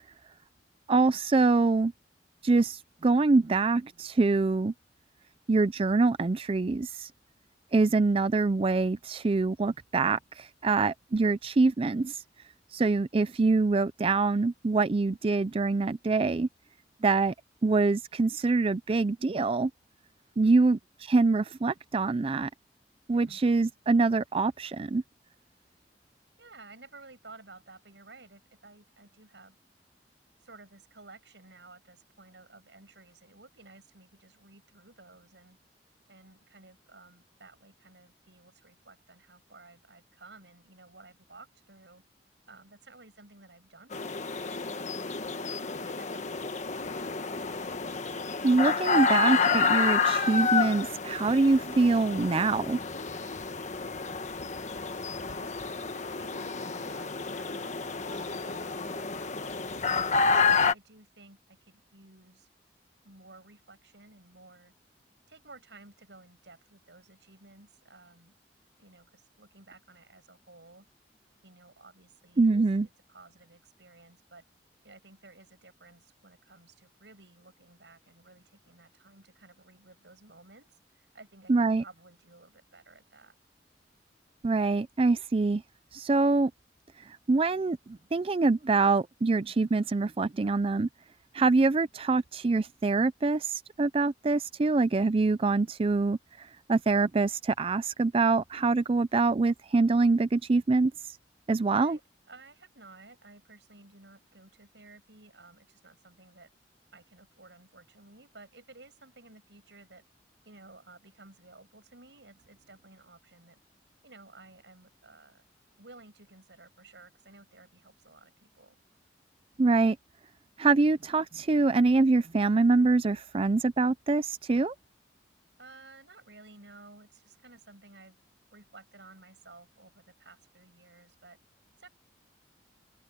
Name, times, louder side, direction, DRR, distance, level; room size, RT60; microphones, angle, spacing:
voice 1, 0.9-1.9 2.4-4.7 5.5-7.1 7.7-12.2 12.7-16.5 17.0-17.3 17.6-19.7 20.4-22.5 23.1-25.0 48.4-52.8 72.4-72.9 81.5-81.8 84.4-85.6 85.9-86.5 87.3-90.9 91.3-100.9 101.5-102.0 119.6-120.0 120.6-124.7, right 3 dB, 30° right, 0.4 m, -25 dB
voice 2, 20.4-20.7 23.1-23.4 26.4-29.5 30.4-35.6 36.1-42.0 42.5-45.1 45.7-47.1 55.1-59.9 60.2-62.5 63.0-64.7 65.3-68.3 68.8-70.8 71.4-72.5 73.1-74.4 74.8-83.3 101.8-102.0 102.3-106.5 106.9-110.0 110.4-113.6 114.0-115.4 115.8-118.8 125.6-128.2 128.5-131.4 131.8-131.9, right 3 dB, 90° right, 6.8 m, -54 dB
sound 1, 43.9-60.7, left 5 dB, 40° left, 1.3 m, -29 dB
open air
head